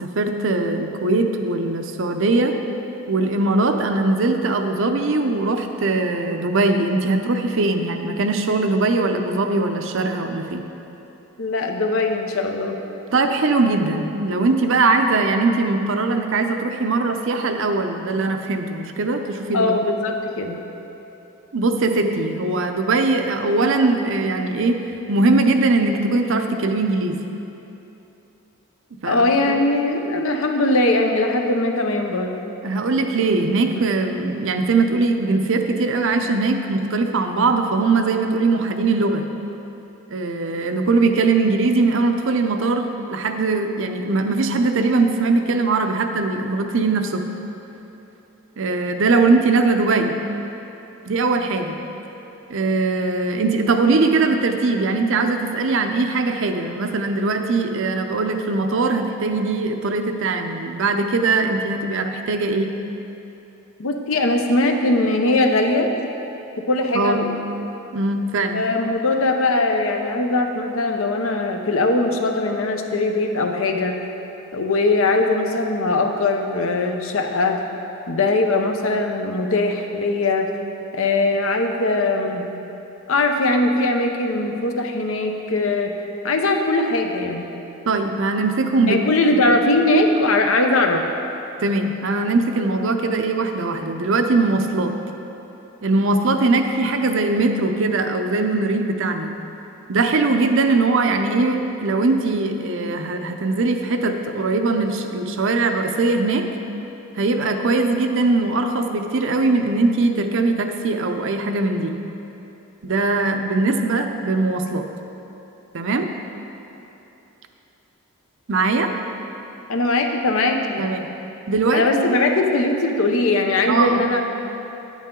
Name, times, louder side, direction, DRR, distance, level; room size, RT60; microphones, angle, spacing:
voice 1, 0.0-2.5 3.1-10.6 13.1-19.7 21.5-24.8 25.1-27.1 29.0-29.6 32.6-39.2 40.1-47.2 48.6-50.1 51.0-51.8 52.5-62.7 66.9-67.2 67.9-68.6 87.9-89.0 89.3-89.4 91.6-94.9 95.8-99.3 99.9-106.4 107.2-111.9 112.8-114.9 115.7-116.1 118.5-118.9 120.8-121.1 121.5-122.0 123.7-124.1, right 3 dB, 60° right, 6 dB, 0.6 m, -21 dB
voice 2, 11.4-12.8 19.5-20.6 29.1-32.3 63.8-65.9 66.6-67.4 68.5-74.0 74.5-77.6 78.1-80.5 80.9-82.5 83.1-85.9 86.2-87.5 88.9-91.0 119.7-120.8 121.7-124.2, left 2 dB, 65° left, 4 dB, 0.7 m, -20 dB
10.0 x 8.3 x 3.8 m, 3.0 s
head